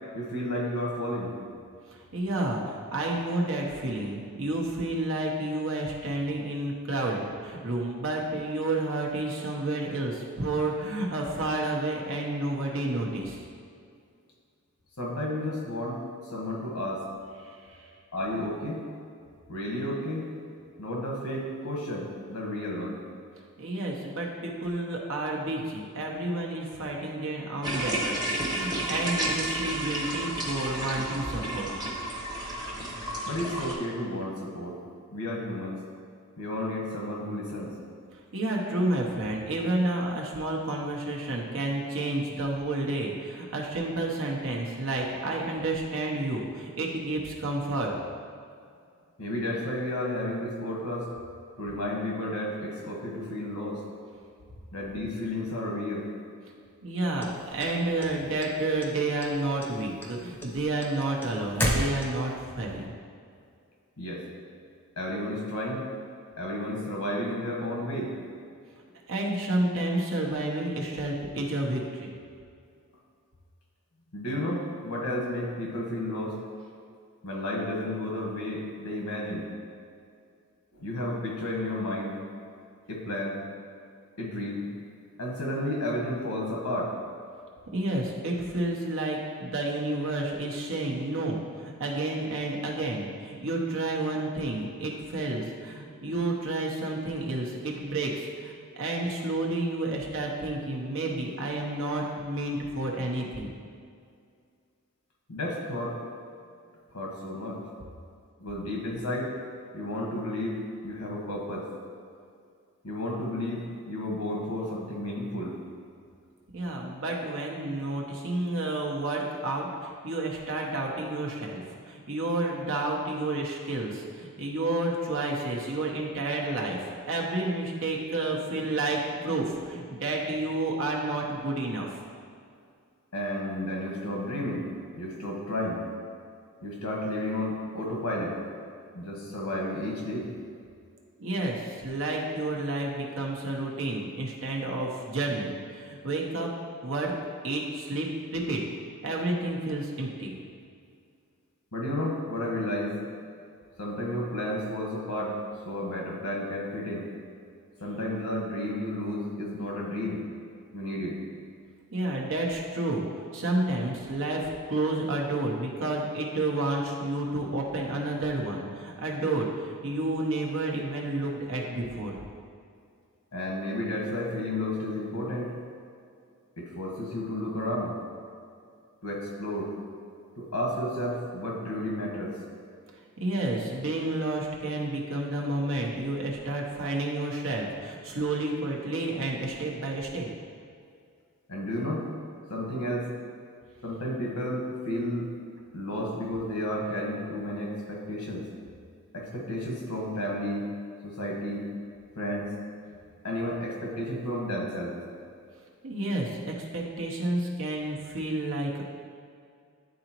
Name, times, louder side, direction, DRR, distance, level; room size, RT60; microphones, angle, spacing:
voice 1, 0.1-1.3 15.0-17.1 18.1-18.8 19.5-20.3 20.8-23.0 33.3-34.8 35.1-35.8 36.4-37.7 49.2-51.1 51.6-53.8 54.7-56.1 64.0-64.2 65.0-65.8 66.4-68.1 74.1-76.4 77.2-79.4 80.7-82.2 82.9-83.4 84.2-84.7 85.2-86.9 105.3-106.0 106.9-107.6 108.4-109.3 109.7-111.7 112.8-115.5 133.1-134.7 134.9-135.8 136.6-138.4 138.9-140.3 151.7-153.0 153.8-155.3 155.6-157.1 157.8-160.2 160.7-161.2 173.3-175.5 176.6-178.0 179.0-179.7 180.3-182.4 191.5-192.1 192.5-193.1 193.8-195.3 195.7-198.5 199.1-200.7 201.0-201.7 202.1-202.5 203.2-204.9, left 1 dB, 90° left, -1 dB, 1.4 m, -32 dB
voice 2, 1.9-13.4 17.4-17.9 23.6-31.7 38.3-47.9 56.8-62.9 69.1-72.1 87.7-103.5 116.5-131.9 141.2-146.5 146.8-147.1 147.4-148.6 149.0-150.3 161.9-163.0 163.3-172.1 183.2-190.3 205.8-208.8, right 2 dB, 65° right, -1 dB, 0.9 m, -30 dB
sound 1, 27.6-33.7, right 1 dB, 20° right, 0.9 m, -31 dB
sound 2, 57.2-58.5 58.8-59.3 59.6-62.4, equal, 10° left, 0.7 m, -31 dB
10.5 x 3.9 x 3.0 m, 2.3 s
head